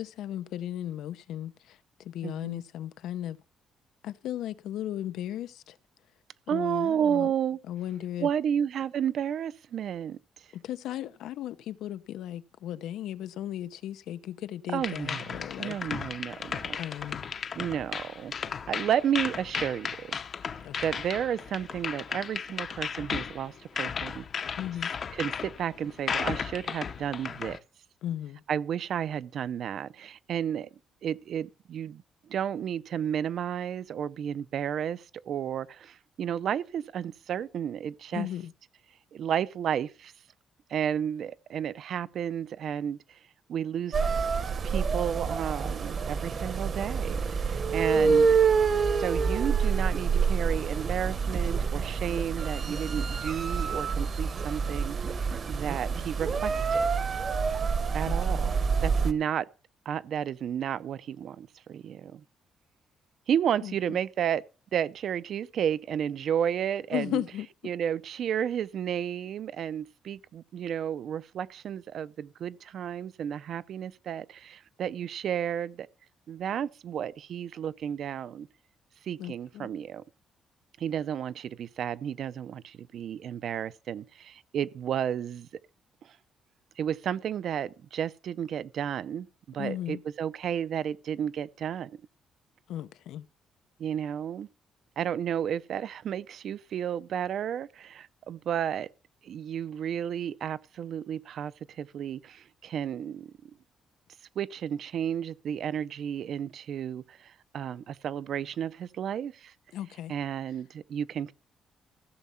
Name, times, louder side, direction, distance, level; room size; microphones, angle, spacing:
voice 1, 0.0-3.4 4.0-5.8 6.5-7.3 7.7-8.3 10.5-16.1 16.8-17.2 20.6-20.8 24.6-24.9 28.0-28.4 38.1-38.5 47.9-48.3 58.3-58.5 63.6-64.0 66.9-67.5 79.2-79.7 89.6-90.0 92.7-93.3 109.7-110.1, left 12 dB, 85° left, 0.7 m, -36 dB
voice 2, 2.2-2.6 6.5-7.6 8.2-10.2 14.7-16.8 17.6-18.3 18.7-20.2 20.8-24.5 25.1-27.6 28.5-30.7 31.0-38.3 39.1-40.1 40.7-43.2 43.5-44.0 44.6-48.5 49.0-56.9 57.9-58.5 58.8-59.5 59.9-62.2 63.3-64.4 64.7-67.2 67.6-75.9 76.3-78.5 79.0-80.0 80.8-85.5 86.0-86.2 86.8-91.9 93.8-94.5 95.0-98.9 99.2-103.5 104.4-109.5 110.1-111.3, right 9 dB, 50° right, 0.5 m, -32 dB
sound 1, 14.8-27.6, left 6 dB, 35° left, 0.7 m, -35 dB
sound 2, 43.9-59.1, right 5 dB, 35° right, 0.9 m, -27 dB
15.5 x 7.3 x 5.6 m
cardioid pair, 180°, 0 cm